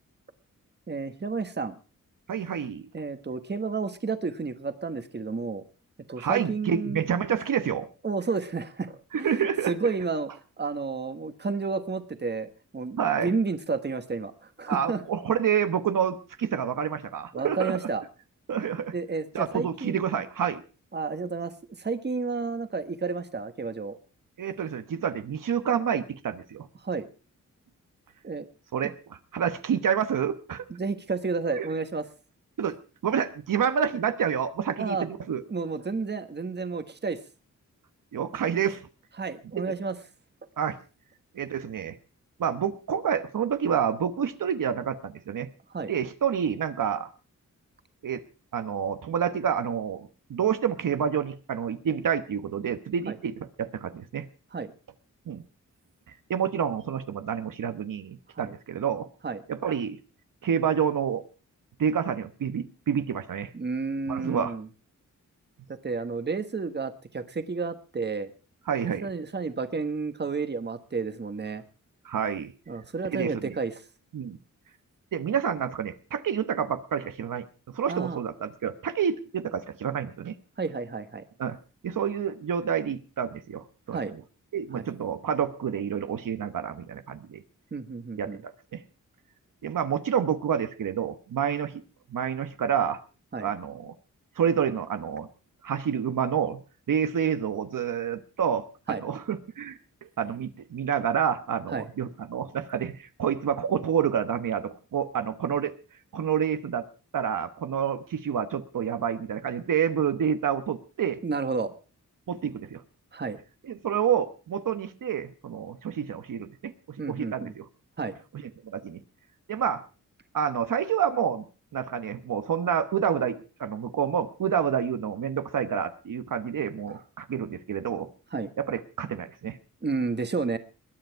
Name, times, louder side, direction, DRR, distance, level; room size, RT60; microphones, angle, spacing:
voice 1, 0.9-1.8 2.9-5.6 6.1-7.1 8.0-10.3 10.6-15.0 17.3-18.0 18.9-20.0 20.9-21.5 21.8-24.0 26.8-27.1 28.2-28.5 30.7-32.0 34.8-35.1 35.5-37.2 39.2-39.9 45.7-45.9 53.1-53.2 54.5-54.7 58.3-58.5 59.2-59.4 63.5-64.7 65.8-68.3 68.8-71.6 72.7-73.7 77.9-78.2 80.6-81.2 83.9-84.2 84.7-84.8 87.7-88.4 93.3-93.5 98.9-99.0 101.7-101.9 111.2-111.7 113.1-113.4 117.0-117.5 118.0-118.2 128.3-128.5 129.8-130.6, right 4 dB, 35° right, 10 dB, 1.3 m, -31 dB
voice 2, 2.3-2.9 6.2-7.9 9.1-9.7 13.0-13.3 14.7-17.8 18.5-18.9 19.3-20.6 24.4-26.7 28.7-30.6 31.5-31.7 32.6-32.8 33.0-35.4 38.1-38.8 39.6-39.7 40.6-40.8 41.3-42.0 42.4-45.5 45.9-47.1 48.0-48.2 48.5-54.3 55.3-55.4 56.1-59.1 59.5-60.0 60.4-61.2 61.8-63.5 64.1-64.5 68.7-69.1 72.0-72.5 73.1-73.5 74.1-74.4 75.1-80.4 81.4-81.6 81.8-84.0 84.5-87.4 88.2-88.8 89.6-91.8 92.1-93.0 93.4-93.9 94.4-95.3 95.6-96.6 96.9-99.8 100.2-105.7 106.1-106.9 107.1-111.2 112.3-112.8 113.6-117.6 118.3-119.0 119.5-119.8 120.3-121.4 121.7-128.1 128.6-129.6, right 8 dB, 80° right, 10 dB, 1.1 m, -28 dB
21.0 x 9.6 x 4.6 m, 0.35 s
wide cardioid pair, 110°, 32 cm